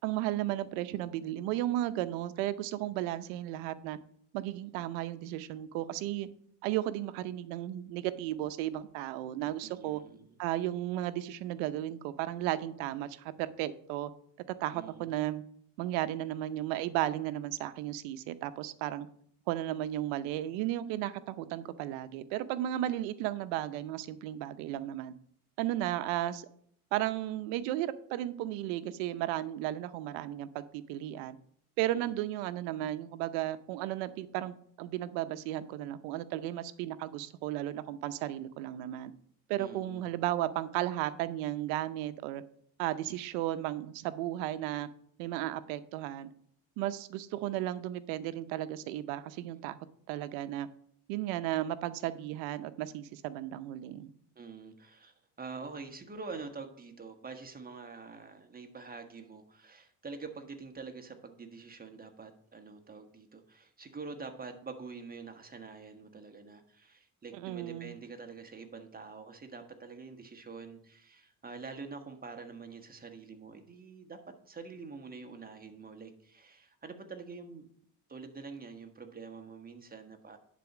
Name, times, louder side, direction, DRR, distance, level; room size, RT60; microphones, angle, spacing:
voice 1, 0.0-4.0 4.3-6.3 6.6-10.0 10.4-14.1 14.5-15.4 15.8-19.1 19.5-25.1 25.6-26.5 26.9-31.4 31.8-39.1 39.5-42.4 42.8-44.9 45.2-46.3 46.8-49.8 50.1-50.7 51.1-54.1 67.3-67.9, right 13 dB, 80° right, 13 dB, 0.8 m, -34 dB
voice 2, 9.6-10.4 14.7-15.1 31.9-32.1 39.6-40.0 54.3-77.7 78.1-80.4, right 4 dB, 20° right, 5 dB, 1.3 m, -46 dB
10.5 x 4.3 x 5.9 m, 0.64 s
supercardioid pair, 95°, 44 cm